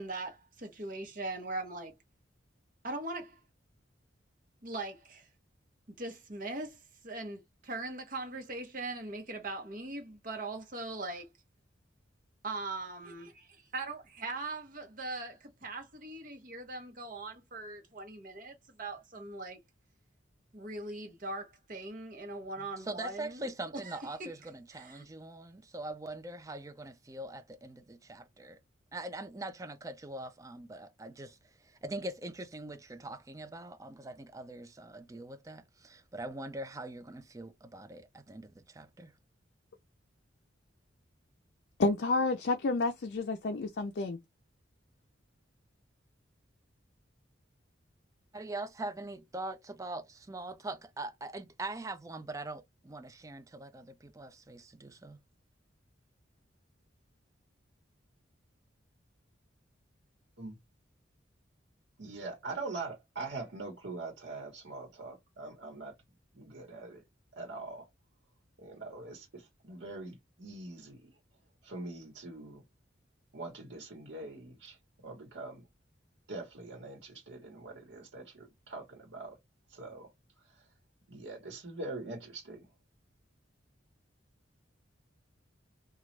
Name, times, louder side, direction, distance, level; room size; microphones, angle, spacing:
voice 1, 0.0-1.9 2.8-3.4 4.6-5.3 6.0-11.3 12.4-13.1 13.7-19.6 20.5-24.3 24.7-25.0, right 2 dB, 45° right, 0.9 m, -40 dB
voice 2, 22.6-28.6 28.9-31.4 31.8-39.1 48.3-55.2, right 2 dB, 15° right, 0.4 m, -42 dB
voice 3, 41.8-44.2, left 3 dB, 60° left, 0.4 m, -30 dB
voice 4, 62.0-65.9 66.3-67.0 67.4-67.9 68.6-71.1 71.6-72.6 73.3-74.8 75.0-75.6 76.3-79.4 79.7-80.1 80.6-80.7 81.1-82.7, right 3 dB, 70° right, 1.1 m, -43 dB
3.0 x 2.3 x 3.2 m
head